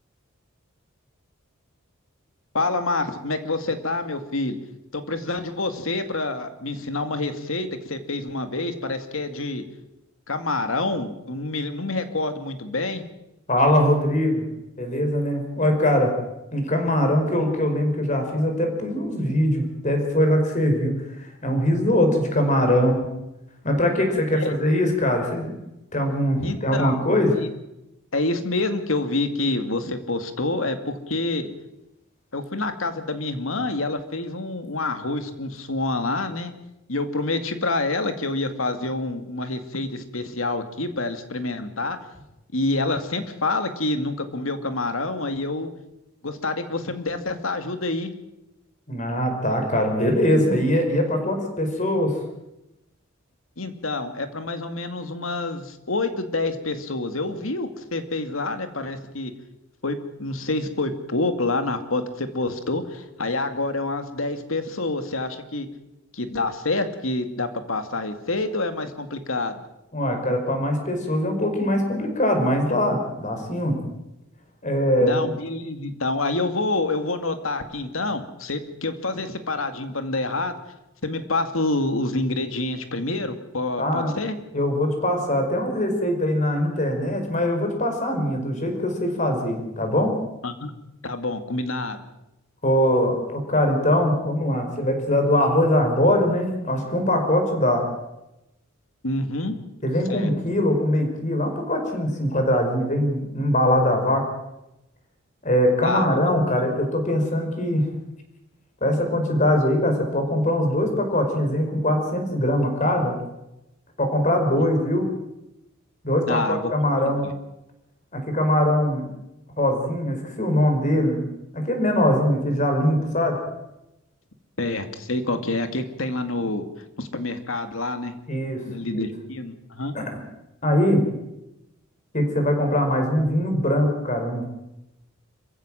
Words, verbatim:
Fala, Márcio, como é que você tá, meu filho? Estou precisando de você para me ensinar uma receita que você fez uma vez, parece que é de camarão, não me, não me recordo muito bem. Fala, Rodrigo. Beleza, né? Olha, cara, um camarão que eu, que eu lembro que eu já fiz, eu até pus uns vídeos. Até foi lá que você viu. É um risoto de camarão. Mas pra que que você quer fazer isso, cara? Você tem algum, tem alguma Então, coisa? e- é isso mesmo que eu vi que você postou, é porque eu fui na casa da minha irmã e ela fez um, um arroz com suã lá, né? E eu prometi para ela que eu ia fazer um- uma receita especial aqui para ela experimentar. E ela sempre fala que nunca comeu camarão, aí eu gostaria que você me desse essa ajuda aí. Ah, tá, cara. Beleza. E é, e é pra quantas pessoas? Então, é para mais ou menos umas oito, dez pessoas. Eu vi o que você fez lá, né? Parece que foi, não sei se foi pouco lá na foto que você postou. Aí agora é umas dez pessoas. Você acha que, que dá certo, que dá para passar a receita ou é mais complicado? Ué, cara, pra mais pessoas é um pouquinho mais complicado, mas dá. Dá sim, ó. Não, É, beleza, então. Aí eu vou, eu vou anotar aqui então, você, que eu vou fazer separadinho para não dar errado. Você me passa o- os ingredientes primeiro? Po- Pode Ah, ser? eu vou te passar até uma receita aí na internet, mas eu vou te passar a minha, do jeito que eu sei fazer, tá bom? Tá bom, combinado. Ô, ô, cara, então, vamos lá. Você vai precisar do arroz arbóreo, né? Acho que um pacote dá. Uhum, Ele vem com um certo. quilo ou com meio quilo, é um pacotinho assim, quadradinho, vem embalado a vácuo. É, Tá. camarão, cara, eu tô pensando que para essa quantidade aí, cara, você pode comprar uns dois pacotinhos aí com quatrocentos gramas cada. Pode comprar dois, viu? Dois Tá, pacotes de vou comprar dois. camarão. Aqui camarão rosinha, esqueci o nome dele. Aquele menorzinho, aquele já limpo, sabe? Certo, sei qual que é. Aquele que tem lá no, no supermercado, lá, né? Isso, Ali da isso. esquina. Aham. Aí, o que que você vai comprar mais? Um vinho branco, cara.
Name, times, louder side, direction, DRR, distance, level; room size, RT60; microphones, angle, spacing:
voice 1, 2.5-4.6 4.9-9.6 10.3-13.1 24.3-24.6 26.4-27.0 28.1-31.5 32.3-36.5 36.9-42.0 42.5-45.7 46.2-48.1 53.6-59.3 59.8-65.7 66.1-69.6 75.0-80.5 81.0-84.4 90.4-90.7 91.0-92.0 99.0-99.6 100.1-100.3 105.8-106.1 114.6-114.7 116.3-116.6 117.0-117.3 124.6-126.7 127.0-128.1 128.7-130.0, left 2 dB, 75° left, 8 dB, 2.3 m, -27 dB
voice 2, 13.5-14.5 14.8-16.1 16.5-23.0 23.6-25.5 25.9-27.4 48.9-52.1 69.9-73.8 74.6-75.3 83.8-84.2 84.5-90.2 92.6-97.9 99.8-104.2 105.4-107.9 108.8-113.1 114.0-115.1 116.0-117.2 118.1-119.1 119.6-121.3 121.5-123.4 128.3-128.6 128.9-129.0 129.9-130.0 130.6-131.0 132.1-134.4, left 1 dB, 35° left, 4 dB, 5.1 m, -22 dB
27.0 x 15.0 x 7.7 m, 0.91 s
head